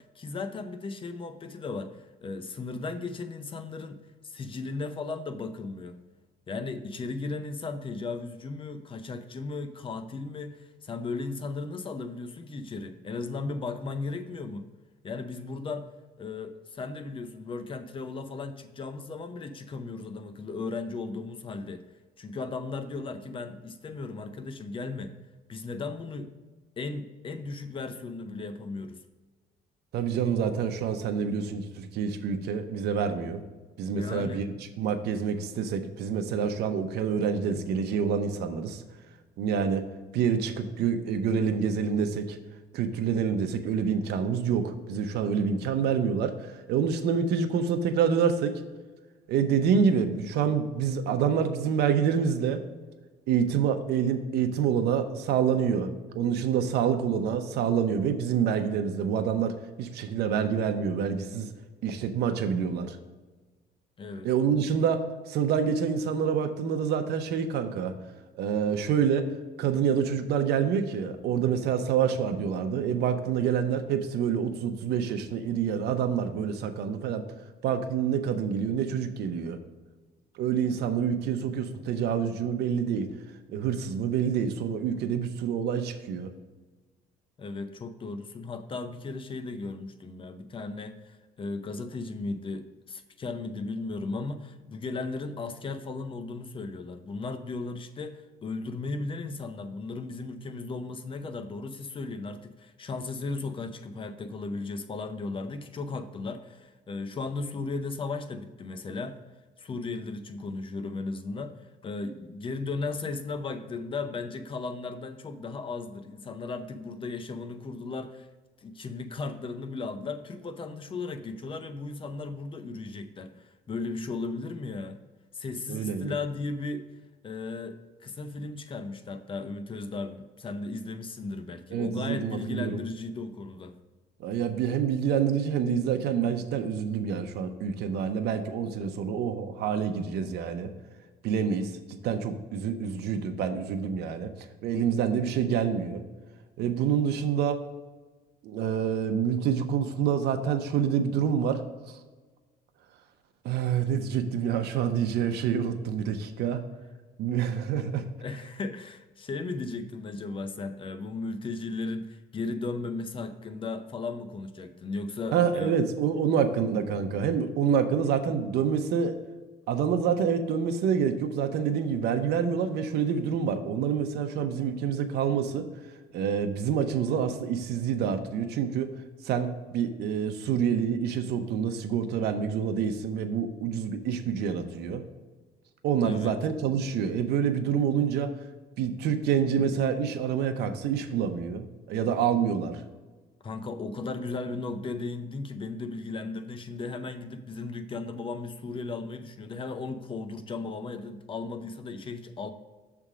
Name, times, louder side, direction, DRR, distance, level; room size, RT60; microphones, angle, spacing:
voice 1, 0.0-4.0 4.2-6.0 6.5-14.7 15.0-15.9 16.2-21.8 22.2-25.1 25.5-26.3 26.8-29.0 33.9-34.5 64.0-64.3 87.4-109.2 109.6-111.6 111.8-118.3 118.6-125.0 125.3-126.8 127.2-133.7 158.2-165.8 186.0-186.4 193.4-202.5, left 3 dB, 30° left, 9 dB, 0.7 m, -36 dB
voice 2, 29.9-33.4 33.8-34.5 34.8-38.8 39.4-39.9 40.1-42.4 42.7-48.6 49.3-52.6 53.3-61.5 61.8-63.0 64.2-67.9 68.4-69.3 69.6-77.2 77.6-79.6 80.4-83.1 83.5-86.3 125.7-126.1 131.7-132.8 134.2-140.7 141.2-144.3 144.6-146.0 146.6-147.6 148.4-151.6 151.9-152.0 153.4-156.6 157.2-158.0 165.3-169.2 169.7-175.7 176.1-178.9 179.2-185.0 185.8-188.3 188.8-192.8, right 7 dB, 75° right, 7 dB, 0.8 m, -27 dB
6.7 x 3.6 x 6.0 m, 1.3 s
cardioid pair, 110°, 17 cm